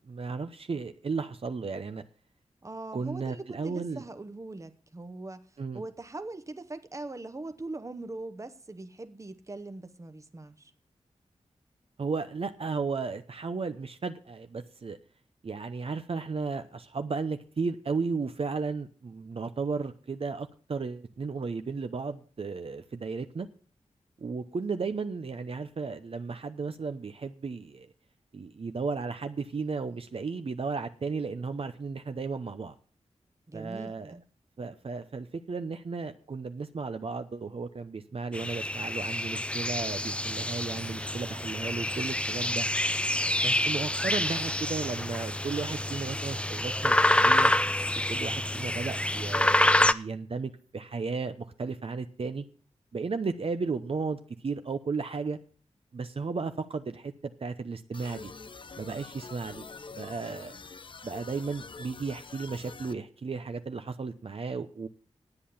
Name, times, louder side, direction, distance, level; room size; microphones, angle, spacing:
voice 1, 0.1-2.0 2.9-4.0 5.6-5.8 12.0-15.0 15.4-23.5 24.2-27.9 28.3-32.7 33.5-34.2 34.6-42.7 43.4-47.5 48.1-52.4 52.9-55.4 55.9-57.1 57.4-58.3 58.8-59.6 59.9-60.6 61.0-64.9, right 4 dB, 55° right, 0.8 m, -34 dB
voice 2, 2.6-5.5 5.7-10.7 33.5-34.2, right 2 dB, 25° right, 1.0 m, -41 dB
sound 1, 38.3-49.9, left 1 dB, 10° left, 0.6 m, -27 dB
sound 2, 57.9-62.9, left 4 dB, 45° left, 0.7 m, -45 dB
9.9 x 8.5 x 7.1 m
wide cardioid pair, 70°, 12 cm